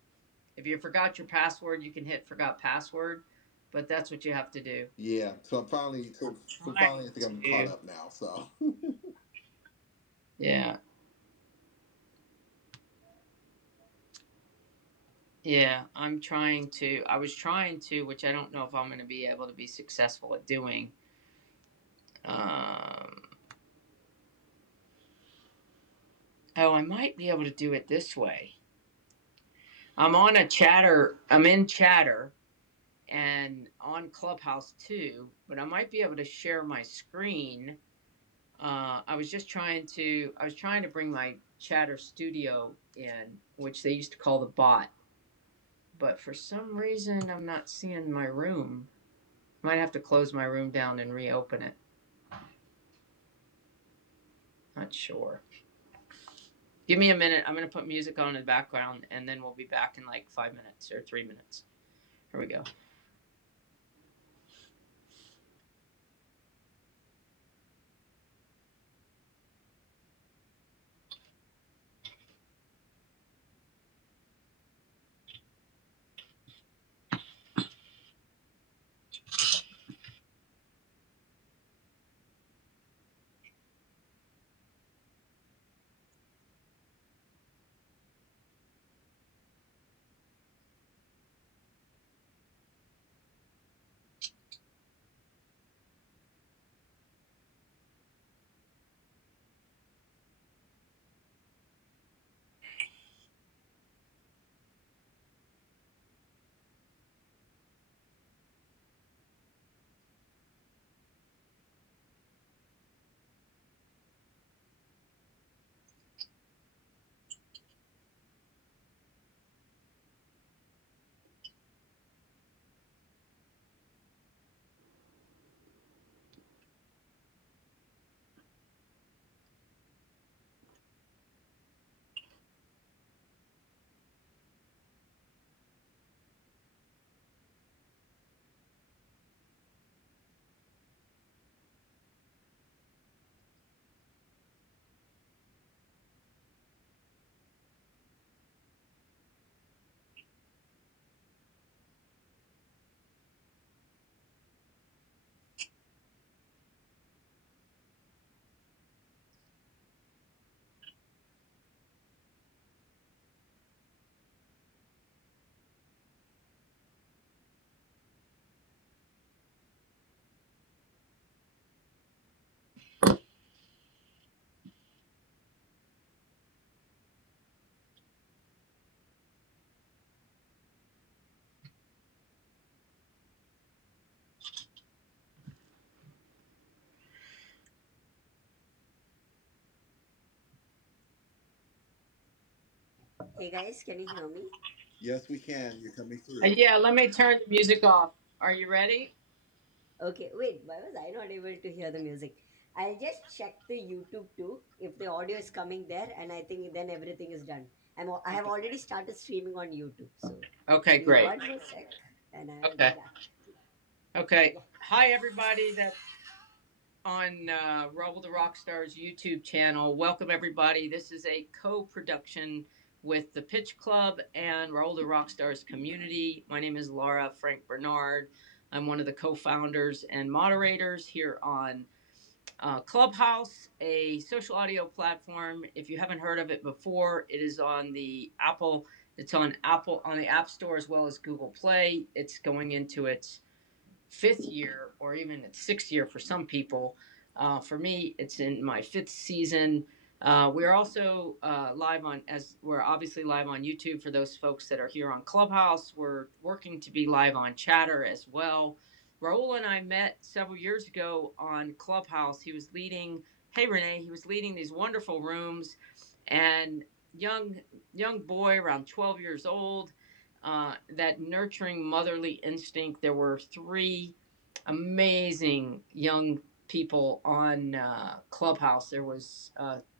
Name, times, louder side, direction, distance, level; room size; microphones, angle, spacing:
voice 1, 0.6-3.2 3.7-4.9 6.6-6.9 7.4-7.7 10.4-10.8 15.4-20.9 22.2-23.1 26.6-28.5 29.7-32.3 33.1-37.8 38.6-44.9 45.9-48.9 49.6-51.7 52.3-52.5 54.8-55.4 56.4-56.5 56.9-61.6 62.3-62.7 77.2-77.7 79.3-79.7 102.6-102.9 173.0-173.2 184.4-184.6 187.2-187.4 194.6-194.7 196.4-198.1 198.4-199.1 210.7-211.5 212.8-213.3 214.1-214.5 214.8-215.9 217.0-222.6 223.0-228.3 228.7-231.8 232.6-238.8 239.3-243.4 244.1-246.9 247.4-249.8 250.2-258.7 259.2-263.2 263.5-265.7 266.3-266.8 267.1-267.6 267.9-269.9 270.4-274.1 274.7-276.4 276.7-279.8, right 4 dB, 85° right, 0.6 m, -29 dB
voice 2, 5.0-9.1 195.0-196.5, left 2 dB, 35° left, 0.5 m, -36 dB
voice 3, 193.2-194.6 200.0-202.3 202.7-207.7 208.0-210.5 211.0-212.8 215.4-216.6 225.0-225.1 225.7-225.9 244.4-244.5, right 1 dB, 15° right, 0.6 m, -40 dB
2.5 x 2.4 x 2.7 m
head